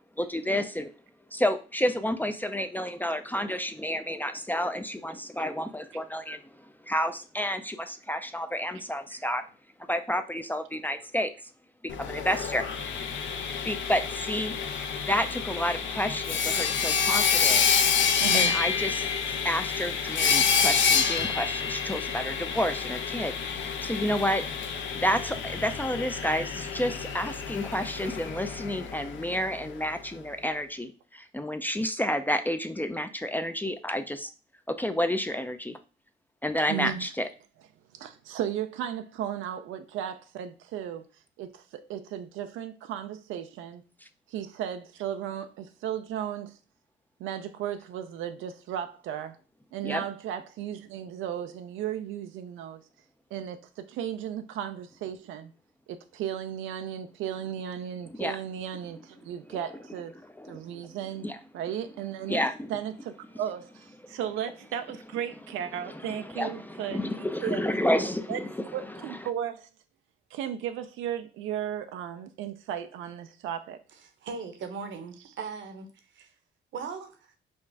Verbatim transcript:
we'll do this. And so she has a one point seven eight million dollar condo she may or may not sell, and she wants to buy a one point four million house, and she wants to cash in all of her Amazon stock and buy properties all over the United States, become an investor. But see, that took a lot of questioning for her to feel confident. And I just asked her Dean questions, Dean questions. She told us about her divorce and her kid. So you know what? That's that's all it is, guys. It's just asking questions and listening and mirror and matching their energy. And when she said that agent didn't match her energy, I just, okay, what is your energy? And then I matched it. So you're kind of pulling out what Jack said too. It's it's a different conversation. He said Phil, Phil Jones' magic words was the disruptor. And yep. now Jack's using those and you're using those. And it's the change in the conversation. It's peeling the onion, peeling the onion, peeling yeah. the onion till you get to the reason, yeah. right? And then yeah. it's, then it's a close. So let's, that was great, Carol. Thank you yep. for that. Of course. Let's put Kim Borst. Kim, give us your, your um, insight on this topic. Hey, good morning. Um, well,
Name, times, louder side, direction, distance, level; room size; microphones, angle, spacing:
voice 1, 0.2-0.9 1.3-9.4 9.9-11.3 12.0-12.6 13.6-14.5 15.0-17.6 18.3-19.1 19.4-24.4 25.0-34.3 34.7-35.8 36.4-37.3 49.8-50.0 58.2-58.4 59.5-59.6 60.2-60.8 61.2-61.4 62.3-62.7 64.0-64.2 65.8-68.8 69.1-69.2, equal, 10° left, 0.4 m, -30 dB
Sawing, 11.9-29.7, left 6 dB, 70° left, 0.7 m, -28 dB
voice 2, 18.2-18.6 36.7-37.1 37.9-41.1 41.4-43.8 44.3-46.6 47.2-49.4 49.7-52.8 53.3-55.5 55.9-60.1 60.4-61.3 61.5-62.4 62.7-67.6 68.3-69.7 70.3-73.8, right 10 dB, 85° right, 0.4 m, -35 dB
voice 3, 74.2-75.9 76.1-76.3 76.7-77.4, right 5 dB, 70° right, 0.9 m, -38 dB
5.2 x 2.5 x 3.4 m
cardioid pair, 90°, 20 cm